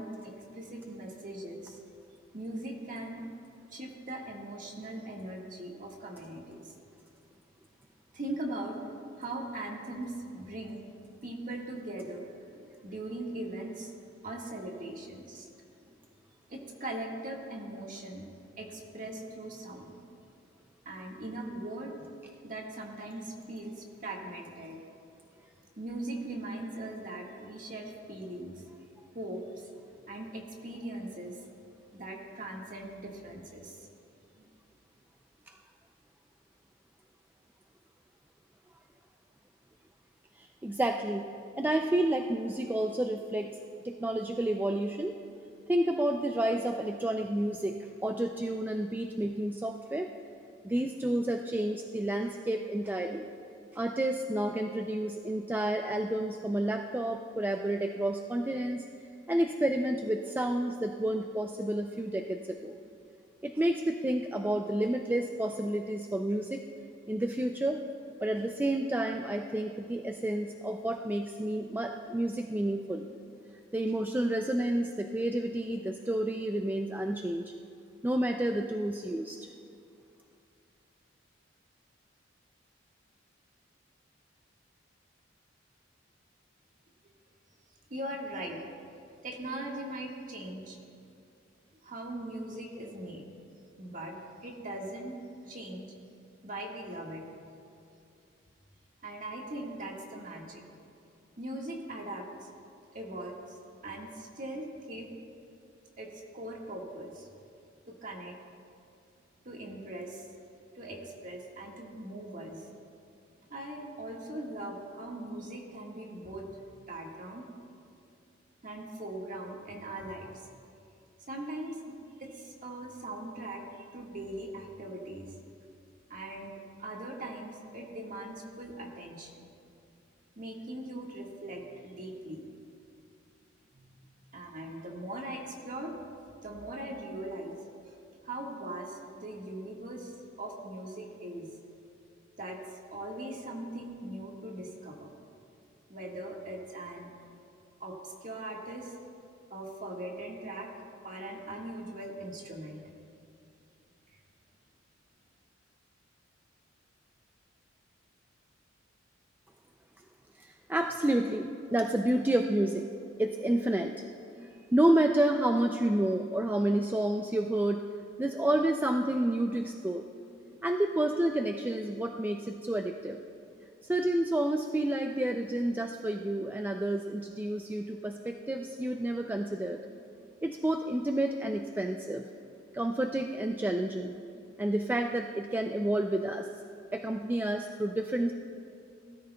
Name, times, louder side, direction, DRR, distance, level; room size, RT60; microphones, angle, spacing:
voice 1, 0.0-1.8 2.3-3.2 3.7-6.7 8.1-8.8 9.2-10.8 11.2-13.9 14.2-15.5 15.8-15.9 16.5-18.2 18.6-20.0 20.8-22.0 22.4-24.8 25.8-28.5 29.1-29.7 30.1-31.4 31.9-33.9 34.4-34.5 87.0-87.1 87.9-88.6 89.2-90.8 91.8-93.2 93.8-94.1 94.4-95.2 95.4-95.8 96.4-97.2 99.0-100.6 101.4-102.5 102.9-103.6 103.8-105.1 106.0-107.3 107.9-108.3 109.4-110.3 110.7-112.7 113.5-116.5 116.9-117.4 118.6-120.5 121.3-121.9 122.2-125.4 126.1-129.4 130.3-132.4 133.7-134.0 134.3-135.9 136.4-137.6 137.8-141.5 142.4-145.3 145.9-147.1 147.8-148.9 149.5-150.7 151.0-152.8, right 1 dB, 45° right, -1 dB, 1.6 m, -40 dB
voice 2, 40.4-41.3 41.6-43.5 43.8-45.1 45.7-47.7 48.0-50.1 50.6-53.3 53.7-58.8 59.3-62.7 63.4-66.6 67.1-67.8 68.2-73.1 73.7-77.4 78.0-79.4 160.4-162.8 163.2-163.9 164.7-167.8 168.2-170.0 170.6-173.2 173.9-179.8 180.4-182.2 182.7-184.1 184.6-186.5 186.9-188.3, right 1 dB, 10° right, 3 dB, 0.3 m, -30 dB
19.5 x 13.0 x 2.3 m, 2.5 s
head